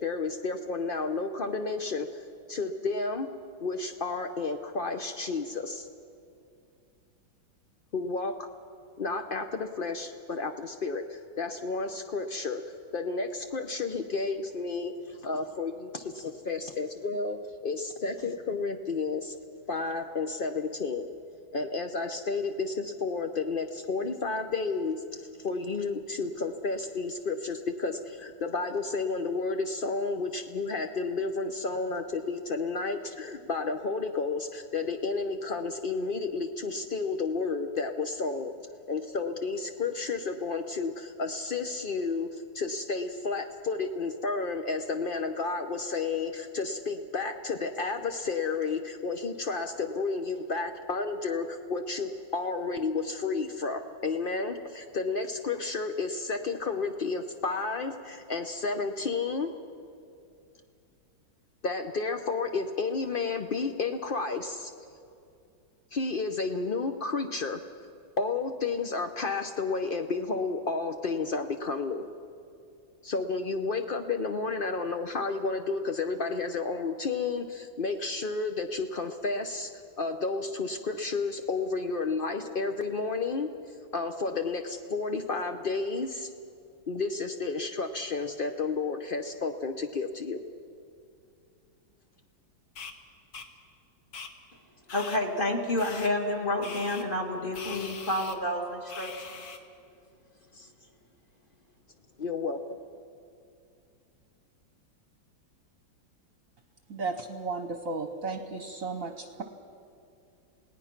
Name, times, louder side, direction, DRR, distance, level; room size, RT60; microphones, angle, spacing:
voice 1, 0.0-3.3 3.6-5.9 7.9-8.5 9.0-12.6 12.9-19.3 19.7-21.1 21.5-38.5 38.9-59.5 61.6-64.7 65.9-67.6 68.2-72.0 73.0-79.7 80.0-83.5 83.9-86.3 86.9-90.4 100.5-100.7 102.2-102.8, left 4 dB, 80° left, 6 dB, 0.4 m, -31 dB
sound 1, 92.8-92.9 93.3-93.5 94.1-94.3 94.9-95.2 95.8-96.1 96.6-97.0 97.5-98.4 98.9-99.6, left 5 dB, 55° left, 1.7 m, -41 dB
voice 2, 94.9-99.4, left 1 dB, 25° left, 1 dB, 2.3 m, -29 dB
voice 3, 106.9-109.4, right 3 dB, 50° right, 7 dB, 1.2 m, -34 dB
28.5 x 18.0 x 5.9 m, 2.5 s
omnidirectional pair, 2.1 m